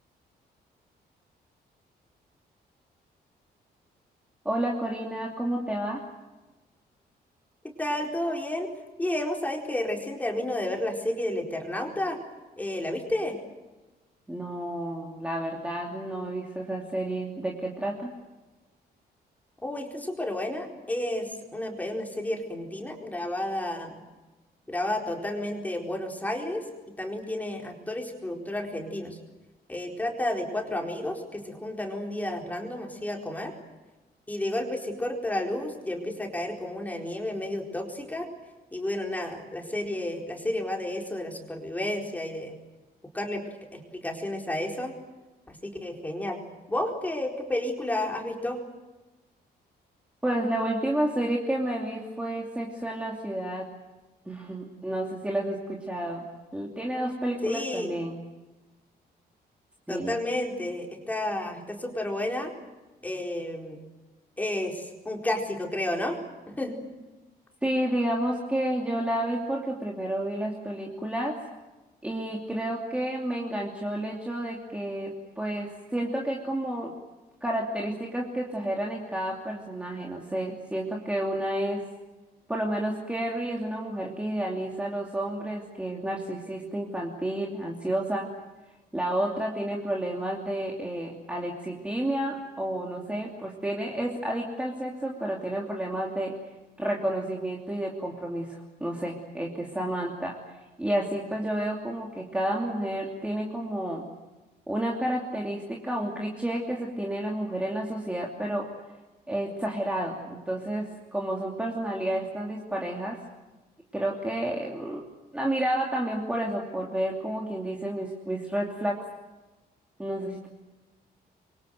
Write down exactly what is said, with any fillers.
Hola Corina, ¿cómo te va? ¿Qué tal? ¿Todo bien? Bien, vos sabés que recién termino de ver la serie del Eternauta. Eh, ¿la viste? No, la verdad no he visto esa serie. ¿De qué trata? Uy, está súper buena. Es una, pe- una serie argentina grabada, grabada totalmente en Buenos Aires y también tiene actores y productores argentinos. Eh, trata de cuatro amigos que se juntan un día random así a comer y de golpe se corta la luz y empieza a caer como una nieve medio tóxica. Y bueno, nada, la serie, la serie va de eso, de la supervivencia y de buscarle expli- explicaciones a eso. Así que genial. ¿Vos qué, qué película has visto? Pues la última serie que me vi fue Sexo en la Ciudad. No sé si la has escuchado. Tiene dos películas Sí, también. Sí. totalmente. Está, está súper buena. Eh, es un clásico, creo, ¿no? Sí, digamos que yo la vi porque primero vi las películas y creo que me enganchó el hecho de que, pues, siento que hay como características que exageran en cada personaje, no sé, siento que una es, por lo menos Carrie es una mujer que idealiza a los hombres, que es narcisista, infantil, ansiosa. La otra tiene problemas de eh, alexitimia o no sé, pues tiene, es adicta al sexo, pero tiene problemas de reconocimiento y de compromiso, no sé, eh, que es Samantha. Y así pues yo veo como que cada mujer tiene como una característica, un cliché que se tiene de la mujer en la sociedad, pero eh, exagerado. Entonces, como son personalidades tan disparejas, creo que mm, la mirada también por eso, por ver como quien dice mis, mis red flags, no sé.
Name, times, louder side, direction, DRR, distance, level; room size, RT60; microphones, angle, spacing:
voice 1, 4.4-6.0 14.3-18.2 50.2-53.7 54.3-56.2 56.5-58.2 59.9-60.1 67.6-71.4 72.0-76.9 77.4-81.9 82.5-88.3 88.9-96.3 96.8-100.3 100.8-104.1 104.7-108.7 109.3-113.2 113.9-115.0 115.3-119.1 120.0-120.5, right 1 dB, 5° right, -1 dB, 2.8 m, -30 dB
voice 2, 7.6-8.7 9.0-12.2 12.6-13.4 19.6-24.0 24.7-26.6 27.0-29.2 29.7-33.5 34.3-38.3 38.7-42.5 43.1-43.4 43.7-44.9 45.5-46.4 46.7-48.6 57.4-57.9 59.9-62.5 63.0-63.8 64.4-66.2 66.5-66.8, left 1 dB, 10° left, 1 dB, 4.3 m, -31 dB
27.0 x 24.0 x 7.8 m, 1.1 s
cardioid pair, 160°, 17 cm